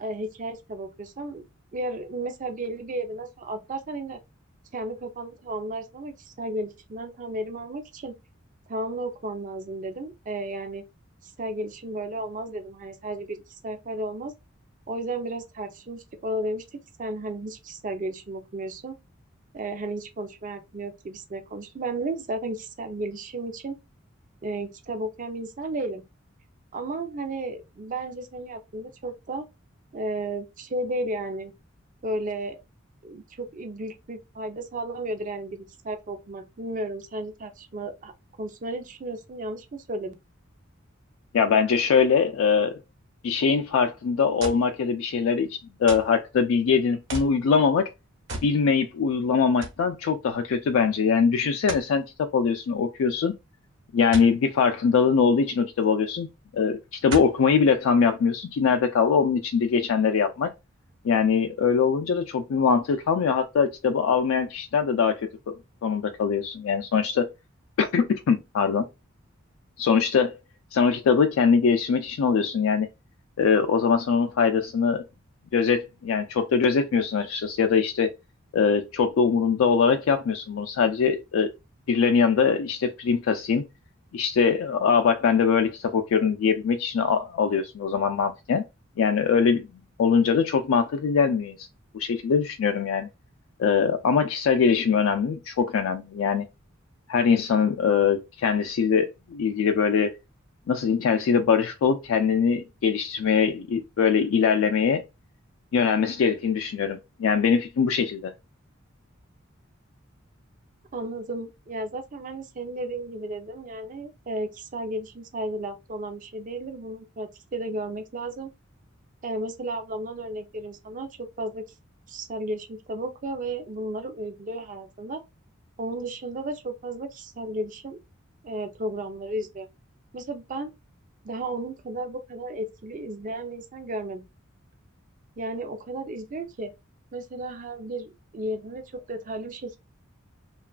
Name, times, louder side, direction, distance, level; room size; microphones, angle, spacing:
voice 1, 0.0-1.4 1.7-4.2 4.7-8.1 8.7-10.8 11.2-14.3 14.9-16.6 17.0-19.0 19.5-23.7 24.4-26.0 26.7-29.4 29.9-31.5 32.0-32.6 33.0-38.1 38.4-40.1 110.9-118.5 119.2-121.6 122.1-125.2 125.8-128.0 128.4-129.7 130.1-130.7 131.2-134.2 135.4-136.7 137.1-139.8, right 1 dB, 40° right, 0.5 m, -33 dB
voice 2, 41.3-42.7 43.2-47.9 48.4-53.3 53.9-56.3 56.5-60.5 61.0-65.2 65.5-65.6 65.8-67.3 67.8-68.9 69.8-70.3 70.7-72.9 73.4-75.0 75.5-78.1 78.5-81.5 81.9-83.6 84.1-88.6 89.0-89.7 90.0-91.7 91.9-93.1 93.6-96.5 97.1-100.1 100.7-105.0 105.7-108.3, left 6 dB, 75° left, 0.3 m, -22 dB
sound 1, 44.4-44.7 45.9-46.2 47.1-47.4 48.3-48.6 49.0-49.1 49.6-49.8 51.7-51.9 54.1-54.4 55.8-55.9 57.1-57.4 58.1-58.2, right 2 dB, 65° right, 1.1 m, -34 dB
2.9 x 2.3 x 2.3 m
head